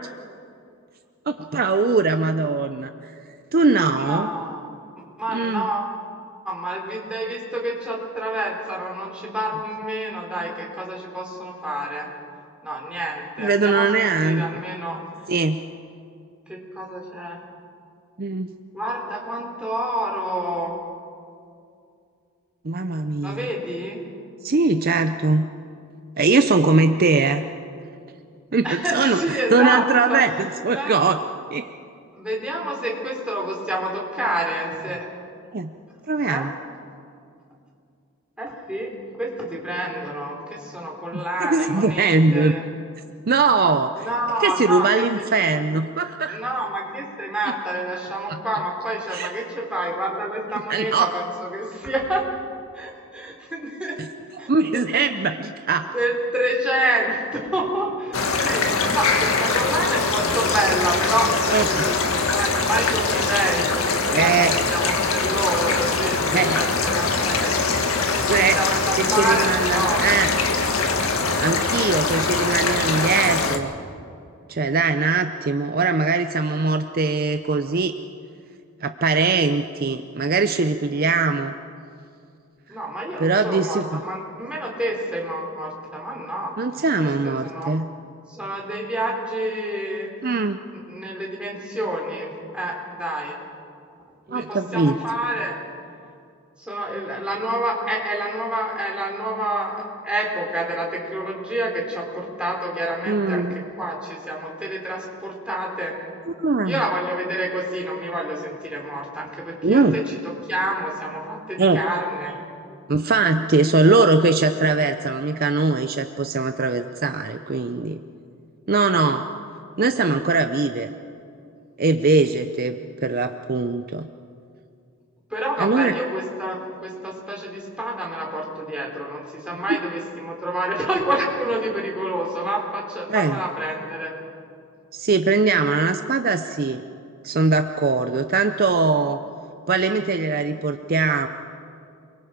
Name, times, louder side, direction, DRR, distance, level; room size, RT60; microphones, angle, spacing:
voice 1, 1.3-3.1 3.5-4.3 5.3-5.7 13.4-14.5 15.3-15.6 18.2-18.5 22.6-23.5 24.4-25.5 26.2-27.4 28.5-29.2 29.5-31.2 31.5-31.7 35.5-35.7 36.1-36.5 41.1-42.5 43.3-44.1 44.4-46.4 49.1-49.3 50.7-51.1 54.4-55.9 61.5-61.8 64.1-64.5 66.3-66.6 68.3-68.6 69.2-70.3 71.4-73.7 74.5-77.9 78.8-81.5 83.2-84.0 86.6-87.9 90.2-90.6 94.3-95.0 103.1-103.6 106.4-106.8 109.6-110.0 111.6-111.8 112.9-118.0 118.7-119.3 119.8-120.9 121.8-124.1 125.6-126.0 129.7-129.8 133.1-133.4 134.9-136.8 137.2-139.2 139.7-141.3, right 4 dB, 45° right, 8 dB, 0.6 m, -21 dB
voice 2, 4.0-4.7 5.2-5.9 6.4-12.1 12.6-13.9 14.2-15.0 16.5-17.4 18.7-20.7 23.2-24.0 28.6-30.2 30.7-31.0 32.1-35.1 36.3-36.5 38.4-38.9 39.2-42.6 44.0-45.2 46.3-52.3 52.7-54.0 54.4-54.5 54.9-55.1 55.8-58.2 58.4-67.5 68.1-70.0 82.7-87.7 88.3-90.1 90.7-93.4 94.3-95.5 96.6-106.0 106.6-110.0 110.4-112.4 125.3-134.1, right 1 dB, 5° right, -2 dB, 4.1 m, -28 dB
sound 1, 58.1-73.6, left 4 dB, 85° left, 1.9 m, -22 dB
28.5 x 23.0 x 5.1 m, 2.4 s
head